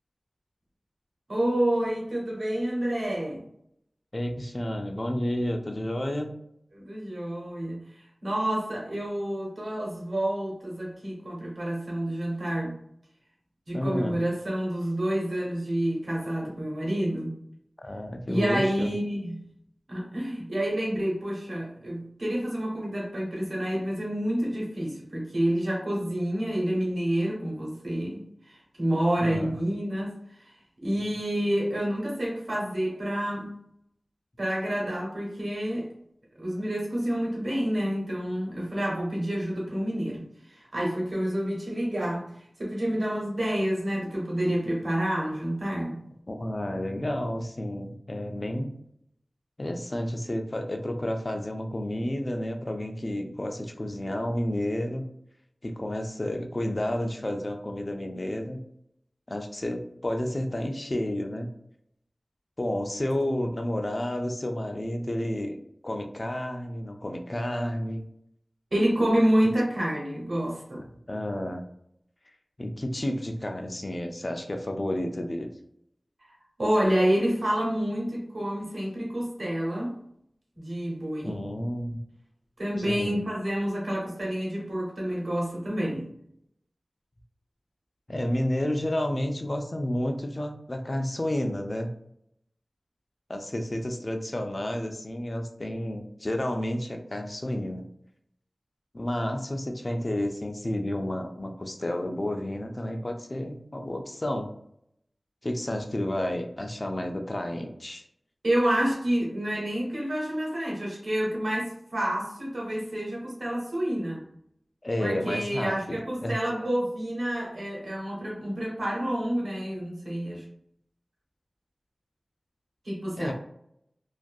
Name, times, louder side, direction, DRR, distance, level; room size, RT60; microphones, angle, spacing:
voice 1, 1.3-3.4 6.7-7.8 8.2-12.8 13.7-17.4 18.3-19.4 19.9-30.1 30.4-30.5 30.8-33.5 34.4-35.9 36.4-40.2 40.5-42.3 42.6-46.0 68.7-70.8 76.6-80.0 80.6-81.4 82.6-86.1 108.4-114.2 115.0-120.4 122.8-123.3, right 1 dB, 80° right, -3 dB, 1.0 m, -28 dB
voice 2, 4.1-6.3 13.7-14.2 17.8-18.9 29.2-29.6 46.3-48.8 49.6-55.0 55.6-58.6 59.3-61.5 62.6-65.6 65.8-68.1 71.1-71.6 72.6-75.5 81.2-82.0 82.8-83.2 88.1-91.9 93.3-97.9 98.9-104.5 105.4-108.0 114.8-116.4 123.2-123.3, left 1 dB, 45° left, 4 dB, 0.4 m, -31 dB
2.5 x 2.4 x 2.2 m, 0.71 s
wide cardioid pair, 55°, 0 cm